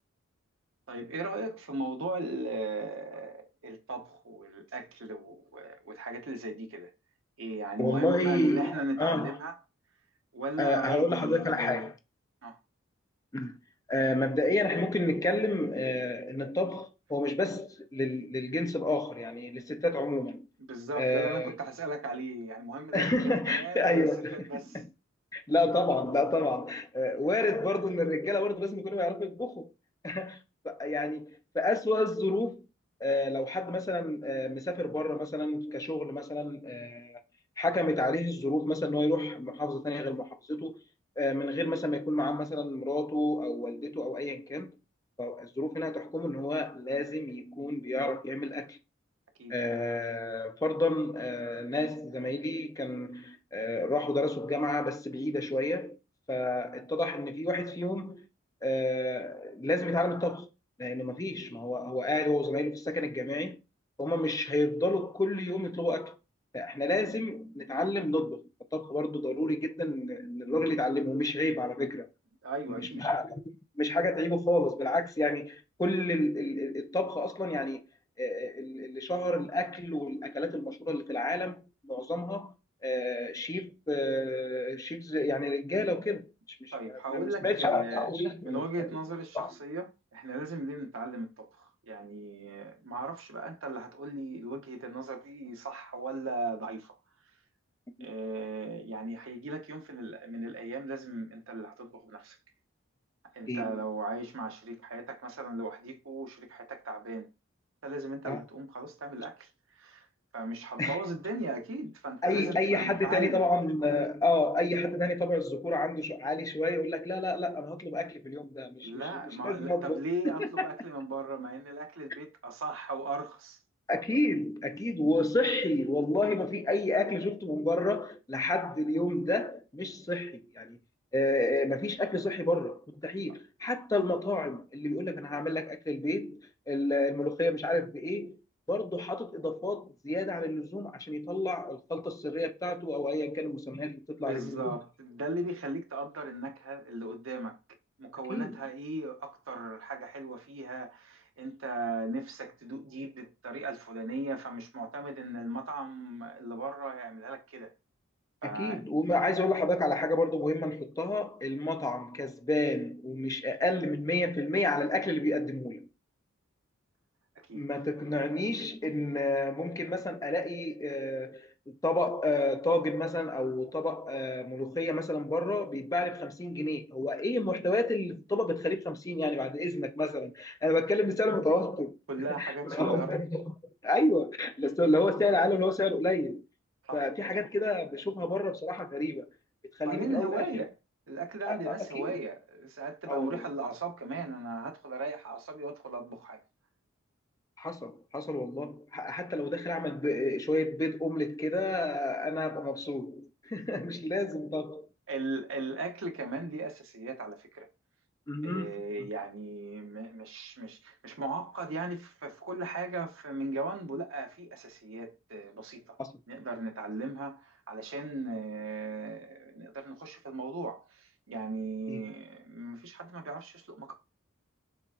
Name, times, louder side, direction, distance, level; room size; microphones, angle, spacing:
voice 1, 0.9-6.9 7.4-9.6 10.3-11.9 12.4-12.6 20.7-24.1 24.3-24.7 49.4-49.6 72.4-73.1 86.7-88.1 88.4-97.0 98.0-102.4 103.3-107.3 107.8-109.5 109.8-110.1 110.3-113.5 118.8-123.6 143.2-143.3 144.1-147.6 148.0-157.7 158.4-158.8 167.4-167.7 182.1-183.1 186.8-187.1 189.8-190.7 191.1-196.4 205.1-207.7 208.4-216.0 216.3-223.9, right 2 dB, 70° right, 0.9 m, -37 dB
voice 2, 7.8-9.4 10.6-11.9 13.3-13.5 13.9-20.5 21.0-21.5 22.9-24.9 25.3-29.7 30.0-32.6 33.0-37.2 37.6-40.8 41.2-44.7 45.2-48.8 49.5-56.0 56.3-58.2 58.6-60.5 60.8-63.6 64.0-66.2 66.5-68.4 68.7-72.1 72.8-77.9 78.2-82.5 82.8-86.3 86.6-89.0 89.3-89.5 103.5-103.8 108.2-108.4 110.8-111.0 112.2-120.7 123.9-130.8 131.1-138.4 138.7-144.7 148.3-148.6 158.4-165.9 167.5-182.0 182.4-183.4 183.8-186.4 186.9-189.3 189.8-190.6 191.5-192.1 193.1-193.5 197.6-204.9 208.3-209.1 216.0-216.2 221.9-222.0, left 2 dB, 15° left, 0.5 m, -30 dB
6.7 x 2.5 x 2.3 m
head